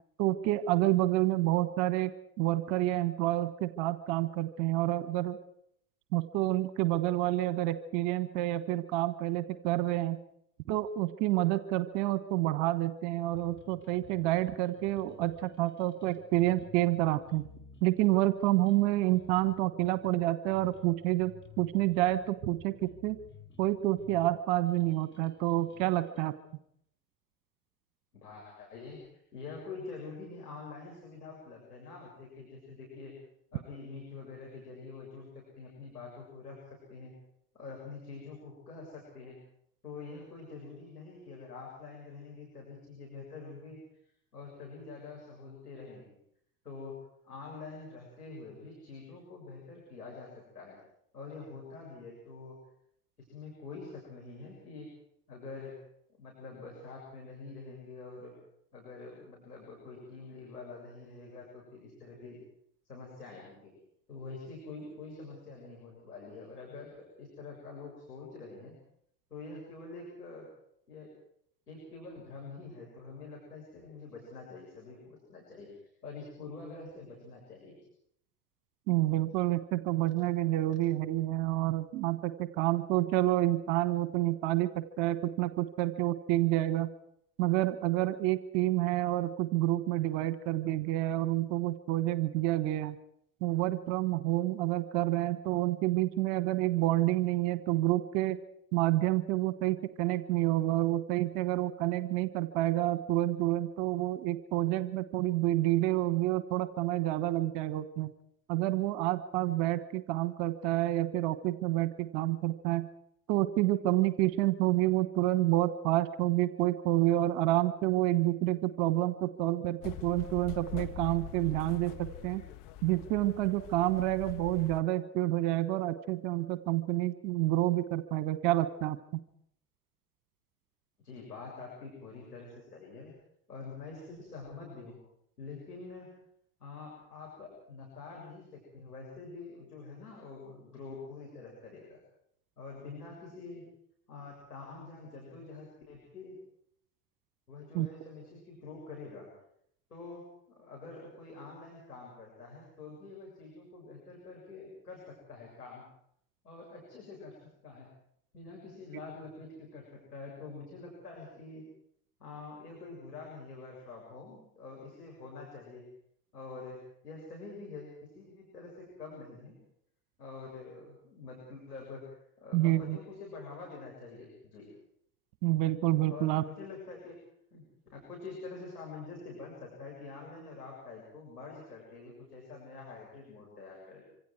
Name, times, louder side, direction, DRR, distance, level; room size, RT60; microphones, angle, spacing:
voice 1, 0.2-2.1 2.4-5.4 6.1-10.2 10.7-17.4 17.8-23.2 23.6-26.3 78.9-86.9 87.4-93.0 93.4-98.4 98.7-108.1 108.5-112.9 113.3-122.4 122.8-129.0 147.7-147.9 172.5-173.0 175.4-176.4, right 15 dB, 50° right, 14 dB, 1.3 m, -28 dB
sound 1, 13.3-26.3, left 6 dB, 25° left, 3.4 m, -55 dB
voice 2, 28.2-29.0 29.3-33.1 33.5-35.3 35.6-36.6 36.9-37.1 37.5-39.4 39.8-43.8 44.3-46.1 46.6-46.9 47.2-50.3 50.5-50.8 51.1-52.5 53.3-54.9 55.3-55.7 56.2-58.3 58.7-62.4 62.8-63.7 64.1-68.7 69.3-70.5 70.9-71.1 71.7-75.7 76.0-77.8 131.0-133.1 133.5-135.0 135.4-136.1 136.6-142.0 142.6-143.6 144.1-146.4 147.5-149.3 149.9-150.2 150.6-155.0 155.3-155.8 156.4-157.9 158.3-161.6 162.2-165.8 166.3-166.8 167.0-167.9 168.1-169.6 170.2-174.7 176.1-177.2 177.5-177.6 177.9-184.0, left 4 dB, 80° left, -3 dB, 7.3 m, -46 dB
sound 2, 119.8-124.8, left 11 dB, 45° left, 1.4 m, -44 dB
26.0 x 26.0 x 4.8 m, 0.71 s
figure-of-eight pair, 70°, 47 cm